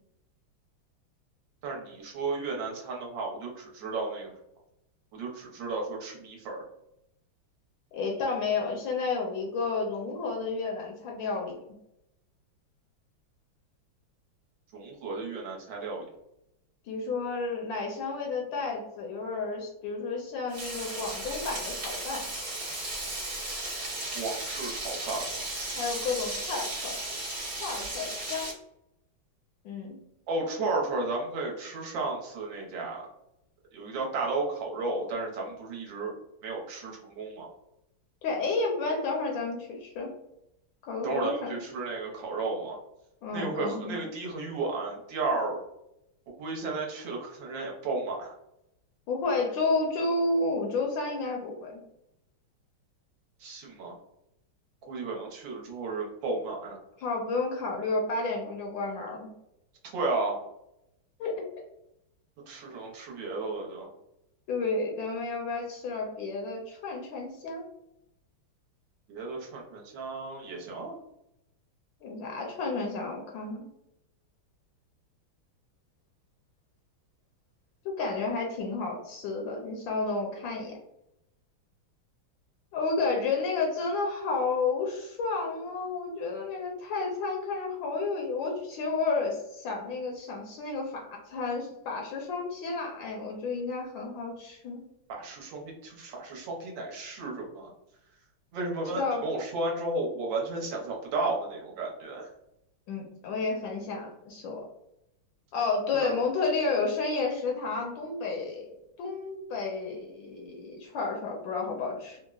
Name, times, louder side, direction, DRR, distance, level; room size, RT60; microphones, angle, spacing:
voice 1, 1.6-4.3 5.1-6.6 14.7-16.0 24.1-25.4 30.3-33.1 33.7-36.1 36.4-37.5 41.0-42.8 43.3-45.6 46.4-48.3 53.4-53.9 54.9-56.8 59.9-60.4 62.5-63.9 69.1-71.0 95.1-97.7 98.5-102.3 105.9-106.1, right 3 dB, 70° right, -1 dB, 1.3 m, -33 dB
voice 2, 7.9-11.6 16.9-22.2 25.7-27.0 27.6-28.5 29.6-30.0 38.2-40.1 40.8-41.6 43.2-44.0 49.1-51.8 57.0-59.3 61.2-61.5 64.5-67.7 72.0-73.7 77.8-80.8 82.7-94.8 99.0-99.2 102.9-104.6 105.5-108.7 109.0-112.2, left 3 dB, 75° left, 0 dB, 1.2 m, -31 dB
Frying (food), 20.5-28.5, right 2 dB, 45° right, 0.9 m, -35 dB
3.9 x 2.0 x 2.3 m, 0.83 s
omnidirectional pair, 2.2 m